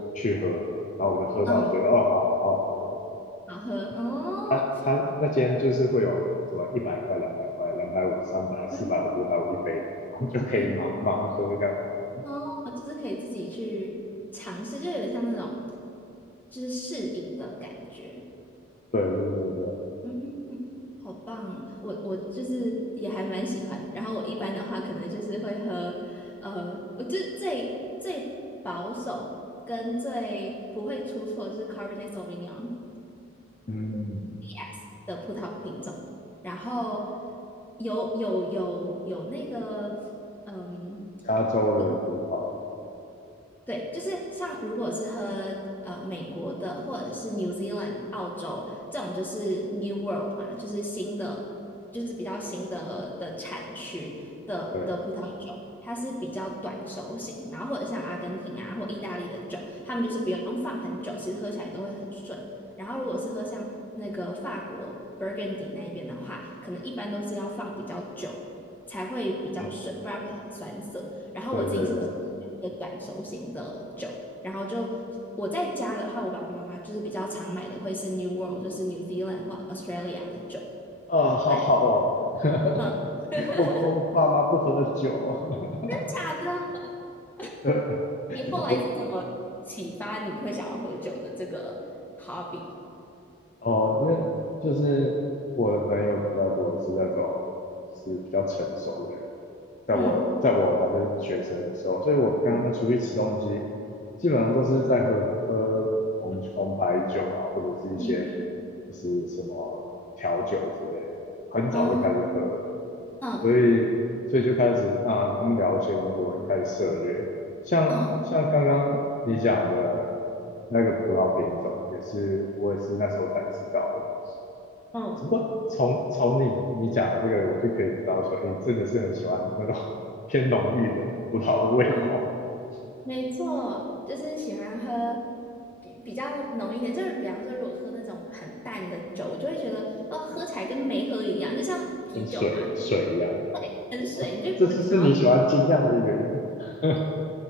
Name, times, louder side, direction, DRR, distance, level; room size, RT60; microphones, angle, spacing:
voice 1, 0.1-0.7 1.0-3.0 4.5-6.2 6.5-11.8 18.9-19.8 33.7-34.4 41.2-42.5 54.7-54.9 71.5-72.1 81.1-82.8 83.3-85.8 87.6-88.0 88.3-88.4 88.7-88.8 93.6-94.3 94.6-95.2 95.6-97.4 98.1-99.3 99.9-103.6 104.2-105.9 106.2-108.3 108.9-109.9 110.2-112.6 113.4-113.9 114.3-117.3 117.7-118.0 118.3-120.1 120.7-123.4 123.7-124.0 125.2-129.9 130.3-132.2 142.2-143.4 144.2-144.3 144.6-147.0, left 2 dB, 40° left, 1 dB, 0.7 m, -25 dB
voice 2, 3.5-4.6 8.7-8.9 10.5-10.7 12.2-14.0 14.3-15.6 16.5-18.2 20.0-20.6 21.0-27.7 28.0-28.3 28.6-29.3 29.7-32.7 34.4-34.7 35.1-36.0 36.4-37.1 37.8-40.0 40.5-41.0 41.8-41.9 43.7-51.4 51.9-54.1 54.5-55.6 55.8-62.5 62.8-68.4 68.9-74.2 74.4-74.9 75.4-80.7 81.5-81.7 82.8-82.9 83.3-83.9 85.9-86.9 87.4-87.5 88.3-89.2 89.7-91.8 92.2-92.7 99.9-100.3 102.5-102.6 108.0-108.2 111.7-112.1 113.2-113.6 117.9-118.3 124.9-125.3 131.9-132.0 133.0-135.2 135.8-142.7 143.5-145.1, equal, 10° left, -2 dB, 1.5 m, -33 dB
17.5 x 7.3 x 5.3 m, 2.6 s
head